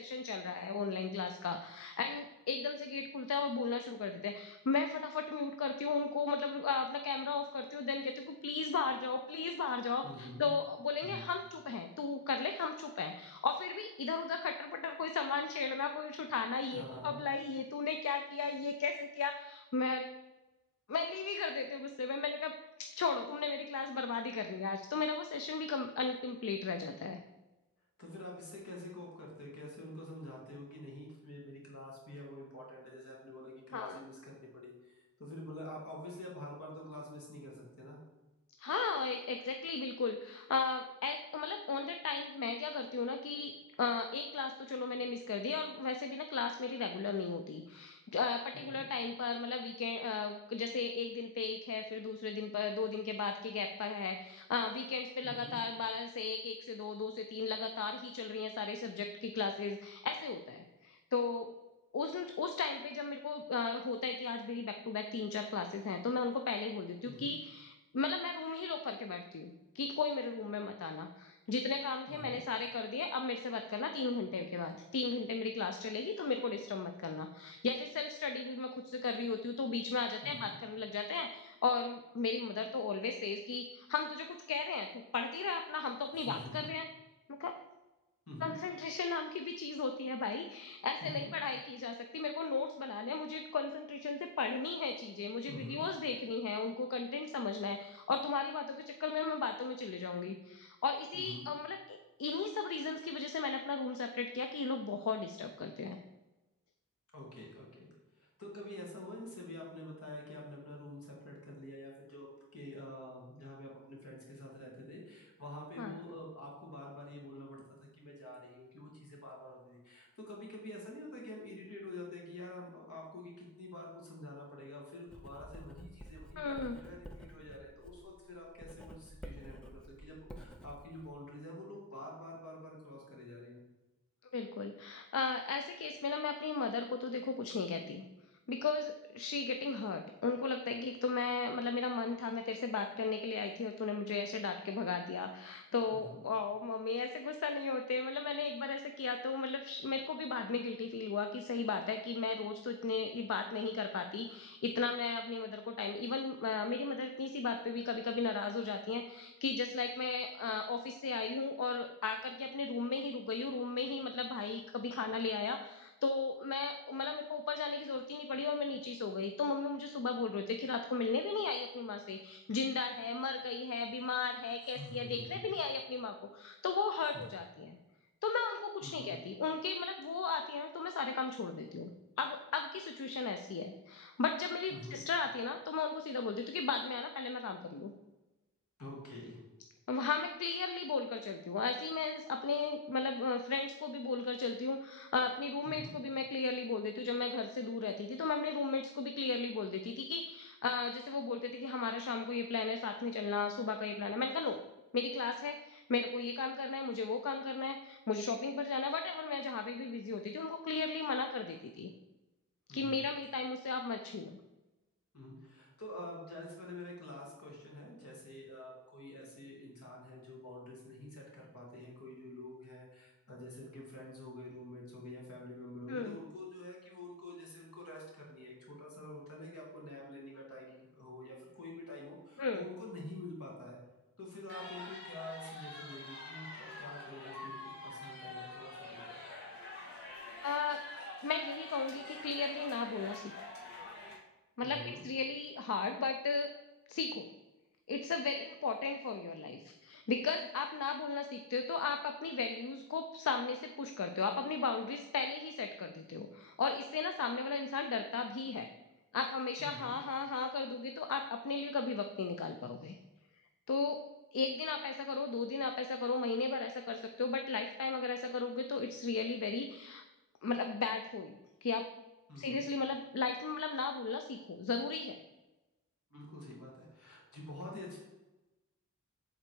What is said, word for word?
Session चल रहा है ऑनलाइन क्लास का एंड एकदम से गेट खुलता है और बोलना शुरू कर देते हैं। मैं फटाफट म्यूट करती हूँ उनको, मतलब अ, अपना कैमरा ऑफ करती हूँ, देन कहती हूँ कि प्लीज बाहर जाओ, प्लीज बाहर जाओ। हुँ, हुँ। तो बोलेंगे हुँ। हम चुप हैं, तू कर ले, हम चुप हैं। और फिर भी इधर-उधर खट्टर-पट्टर कोई सामान छेड़ना, कुछ उठाना, ये हाँ, तू हाँ। कब लाई, ये तूने क्या किया, ये कैसे किया? मैं मैं लीव ही कर देती हूँ गुस्से में। मैंने कहा छोड़ो, तुमने मेरी क्लास बर्बाद ही कर ली आज। तो मेरा वो सेशन भी कम अनकंप्लीट रह जाता है। तो फिर आप इससे कैसे कोप करते हो? कैसे उनको समझाते हो कि नहीं इसमें मेरी क्लास भी है वो इम्पोर्टेंट है? जैसे आपने बोला कि क्लास हाँ। ही मिस करनी पड़ी। तो फिर मतलब आप ऑब्वियसली आप हर बार तो क्लास मिस नहीं कर सकते ना? हाँ, एग्ज़ैक्टली बिल्कुल। अ, एक मतलब ऑन द टाइम मैं क्या करती हूँ ना कि अ, एक क्लास तो चलो मैंने मिस कर दी, और वैसे भी ना क्लास मेरी रेगुलर नहीं होती। अ, हुँ, पर्टिकुलर हुँ। टाइम पर, मतलब वीकेंड अ, जैसे एक दिन पे एक है, फिर दूसरे दिन पर दो दिन के बाद के गैप पर है। अ, वीकेंड्स पे हुँ, हुँ। लगातार बारह से एक, एक से दो, दो से तीन लगातार ही चल रही हैं सारे सब्जेक्ट की क्लासेस, ऐसे होता है। तो उस उस टाइम पे जब मेरे को अ, होता है कि आज मेरी बैक टू बैक तीन चार क्लासेस हैं, तो मैं उनको पहले ही बोल देती हूँ हुँ, कि हुँ। मतलब मैं रूम ही लॉक करके बैठती हूँ कि कोई मेरे रूम में मत आना। जितने काम थे हुँ, मैंने हुँ। सारे कर दिए, अब मेरे से मत करना तीन घंटे के बाद। तीन घंटे मेरी क्लास चलेगी तो मेरे को डिस्टर्ब मत करना। या फिर सेल्फ स्टडी भी मैं खुद से कर रही होती हूँ, तो बीच में आ जाते हुँ, हैं, बात हुँ। करने लग जाते हैं। और मेरी मदर तो ऑलवेज सेज कि हम तुझे कुछ कह रहे हैं, तू पढ़ती रह अपना, हम तो अपनी बात कर रहे हैं। मैं कहा हुँ, हुँ। कंसंट्रेशन नाम की भी चीज होती है भाई, ऐसे हुँ, नहीं हुँ। पढ़ाई की जा सकती। मेरे को नोट्स बनाने हैं, मुझे कंसंट्रेशन से पढ़नी है चीजें, मुझे हुँ, हुँ। वीडियोस देखनी है, उनको कंटेंट समझना है। और तुम्हारी बातों के चक्कर में मैं बातों में चले जाऊंगी। और इसी हुँ, हुँ। अ, मतलब इ- इन्हीं सब रीजंस की वजह से मैंने अपना रूम सेपरेट किया कि ये लोग बहुत डिस्टर्ब करते हैं। Okay, okay. तो कभी ऐसा हुआ जैसे अभी आपने बताया कि आपने अपना रूम सेपरेट कर लिया या फिर जो आपके अ, जहाँ पे आप अपने फ्रेंड्स के साथ रहते थे, वहाँ पे हाँ। वो अ, आपको बार-बार ये बोलना पड़ता था कि मैं जा रही हूँ, कि वो चीज़ें बार-बार होती थी। तो कभी-कभी ऐसा नहीं होता कि हम इरिटेट हो जाते हैं कि यार हम अब आपको कि कितनी बार कुछ समझाना पड़ेगा, फिर दोबारा से वही चीज़ें, वही पैटर्न हम्म जो है रिपीट हो जा रहे हैं। तो उस वक़्त फिर आप कैसे वो सिचुएशन हैंडल करते हो कि जब आपकी जो बाउंड्रीज़ हैं वो लोग बार-बार, बार-बार क्रॉस करे जा रहे हैं? बिल्कुल। अ, ऐसे केस में ना मैं अपनी मदर को तो देखो कुछ नहीं कहती, बिकॉज़ शी गेटिंग हर्ट। उनको लगता है कि एक तो मैं, मतलब मेरा मन था, मैं तेरे से बात करने के लिए आई थी और तूने मुझे ऐसे डाँट के भगा दिया। तो हुँ, हुँ। वाओ! मम्मी ऐसे गुस्सा नहीं होते। मतलब मैंने एक बार ऐसा किया तो मतलब श मेरे को भी बाद में गिल्टी फ़ील हुआ कि सही बात है कि मैं रोज़ तो इतने ये बात नहीं कर पाती। इतना मैं अपनी मदर को टाइम, इवन अ, मेरी मदर इतनी सी बात पे भी कभी-कभी नाराज़ हो जाती हैं कि जस्ट लाइक मैं अ, ऑफिस से आई हूँ और आकर के अपने रूम में ही रुक गई हूँ। रूम में ही, मतलब भाई कभी खाना ले आया, तो मैं, मतलब मेरे को ऊपर जाने की ज़रूरत ही नहीं पड़ी और मैं नीचे ही सो गई। तो मम्मी मुझे सुबह बोल रहे थे कि रात को मिलने भी नहीं आई अपनी माँ से, जिंदा है, मर गई है, बीमार है, कैसी है, देखने भी नहीं आई अपनी माँ को। तो वो हर्ट हो जाती हैं। तो मैं उनको कुछ हुँ, नहीं हुँ। कहती। उनके, मतलब वो आती है ना तो मैं सारे काम छोड़ देती हूँ। अब अब की सिचुएशन ऐसी है। बट जब मेरी हुँ, हुँ। सिस्टर आती है ना तो मैं उनको सीधा बोल देती हूँ कि बाद में आना, पहले मैं काम कर लूँ। ओके। वहाँ मैं क्लियरली बोलकर चलती हूँ। ऐसे ही मैं अपने, मतलब अ, फ्रेंड्स को भी बोलकर चलती हूँ। अ, अपनी हुँ, रूममेट्स हुँ। को भी मैं क्लियरली बोल देती हूँ। जब मैं घर से दूर रहती थी, तो मैं अपने रूममेट्स को भी क्लियरली बोल देती थी कि अ, जैसे वो बोलते थे कि हमारा शाम को ये प्लान है, साथ में चलना, सुबह का ये प्लान है। मैंने कहा नो, मेरी क्लास है, मेरे को ये काम करना है, मुझे वो काम करना है, मुझे शॉपिंग पर जाना है, व्हाटएवर मैं जहाँ पे भी बिज़ी होती थी, उनको क्लियरली मना कर देती थी हुँ, कि हुँ। मेरा मी टाइम मुझसे आप मत छीनो। हुँ। तो अ, जा इससे पहले मेरा एक लास्ट क्वेश्चन है, जैसे अ, कोई ऐसे इंसान है जो बाउंड्रीज़ नहीं सेट कर पाते हैं, कोई जो लोग हैं अ, जैसे उनके फ्रेंड्स हो गए, रूममेट्स हो गए या फैमिली मेंबर हो गए, तो हुँ, उनको जो है कि वो उनको जैसे उनको रेस्ट करनी है, एक छोटा-सा होता है ना कि आपको नैप लेने का टाइम हो या फिर कोई भी टाइम हो, हुँ। वो उनको नहीं मिल पाता है। तो फिर आप उनको क्या सजेशन देंगे कि वो क्या क्या करें अपनी प पर्सनल टाइम में? थोड़ा-सा बताइए। अ, मैं यही कहूँगी कि क्लियरली ना बोलना सीखो। हुँ, मतलब it's hmm. Really hard, but सीखो। It's a very important for your life, because आप ना बोलना सीखते हो तो आप अपनी वैल्यूज को सामने से पुश करते हो, आप अपनी बाउंड्रीज पहले ही सेट कर देते हो। और इससे ना सामने वाला इंसान डरता भी है। आप हमेशा हुँ, हुँ। हाँ हाँ हाँ कर दोगे तो आप अपने लिए कभी वक्त नहीं निकाल पाओगे। तो एक दिन आप ऐसा करो, दो दिन आप ऐसा करो, महीने भर ऐसा कर सकते हो, बट लाइफ टाइम अगर ऐसा करोगे तो इट्स रियली वेरी, मतलब बैड फॉर यू, कि आप हुँ, हुँ। सीरियसली, मतलब लाइफ में, मतलब ना बोलना सीखो, जरूरी है। बिल्कुल सही बात है। जी, बहुत ही अच्छी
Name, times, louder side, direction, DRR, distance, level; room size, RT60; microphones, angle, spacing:
voice 1, 0.0-20.1 20.9-22.5 22.8-27.2 33.7-34.0 38.6-61.5 61.9-86.9 87.3-87.6 88.4-106.0 115.8-116.0 126.4-126.8 134.3-138.0 138.5-177.8 178.2-181.9 182.2-187.9 189.9-204.6 204.9-211.9 212.7-214.4 225.9-226.2 232.4-232.6 240.4-240.8 241.2-243.3 244.6-246.5 246.9-247.3 247.9-258.7 259.1-263.0 263.7-264.0 264.3-270.0 270.4-271.9 272.4-275.2, left 5 dB, 70° left, 7 dB, 0.4 m, -36 dB
voice 2, 10.0-10.5 11.0-11.2 16.7-17.2 28.0-38.0 48.5-48.8 55.2-55.6 67.1-67.3 72.1-72.4 80.2-80.5 86.1-86.7 88.3-88.5 91.0-91.2 95.5-95.8 101.1-101.5 107.1-107.9 108.2-112.3 112.5-117.6 118.0-133.6 145.9-146.2 174.6-175.6 178.8-179.2 184.7-185.0 188.8-189.4 195.7-195.9 212.7-213.0 215.1-233.8 234.2-239.2 244.6-245.0 259.6-260.0 272.3-272.6 276.1-278.0, left 1 dB, 85° left, -2 dB, 2.2 m, -48 dB
Writing, 125.1-131.1, equal, 5° left, 0.4 m, -51 dB
sound 1, 234.5-244.1, left 2 dB, 50° left, 2.2 m, -47 dB
7.6 x 3.9 x 4.5 m, 1.0 s
head